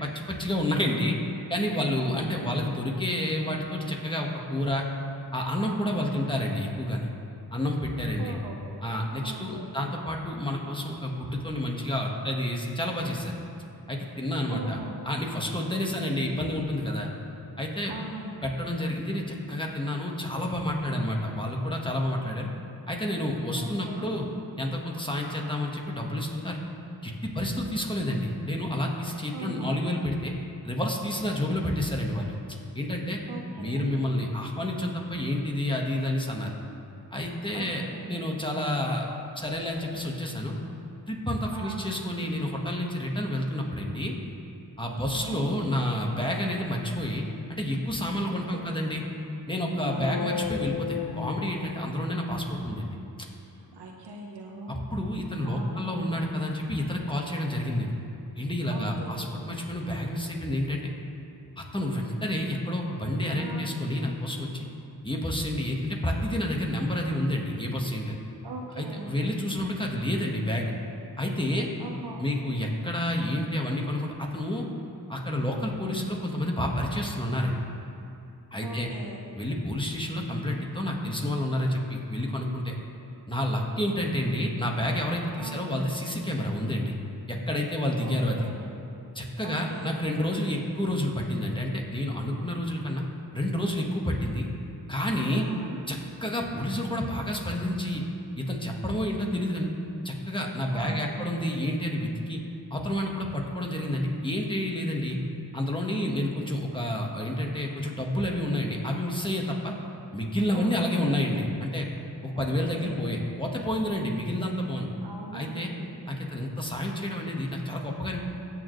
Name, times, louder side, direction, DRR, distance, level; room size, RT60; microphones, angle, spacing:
voice 1, 0.0-1.2 1.5-4.9 5.3-7.1 7.5-8.4 8.8-13.4 13.9-14.8 15.0-17.1 17.6-17.9 18.4-22.5 22.9-24.3 24.6-26.6 27.0-30.3 30.6-32.4 32.7-33.2 33.6-36.5 37.1-37.8 38.1-39.1 39.4-40.5 41.1-44.1 44.8-47.2 47.5-49.0 49.5-52.9 54.7-57.9 58.4-60.9 61.6-64.7 65.0-68.2 68.8-70.7 71.2-71.7 72.2-74.6 75.1-77.6 78.5-78.9 79.3-82.7 83.3-86.9 87.3-88.5 89.1-93.0 93.3-94.5 94.9-95.4 95.9-96.0 96.2-98.0 98.4-99.7 100.0-102.4 102.7-105.2 105.5-109.7 110.1-111.9 112.2-114.9 115.3-115.7 116.1-118.2, left 1 dB, 10° left, 0 dB, 1.6 m, -29 dB
voice 2, 2.0-2.5 6.0-6.3 8.2-8.7 9.2-9.8 14.5-15.0 17.9-18.3 23.6-24.1 29.3-29.8 33.3-33.9 37.5-38.1 41.5-41.9 44.9-45.4 48.2-48.8 49.9-50.4 53.5-54.7 55.4-56.0 58.7-59.3 63.4-63.7 68.4-69.1 71.8-72.2 78.6-79.2 85.3-85.7 88.0-88.7 89.4-90.0 95.4-95.8 100.7-101.3 110.5-111.1 112.4-113.0 115.0-115.6, right 3 dB, 75° right, 1 dB, 1.2 m, -40 dB
sound 1, 49.7-52.3, left 8 dB, 65° left, 0.5 m, -34 dB
16.5 x 6.8 x 3.3 m, 2.7 s
cardioid pair, 50°, 40 cm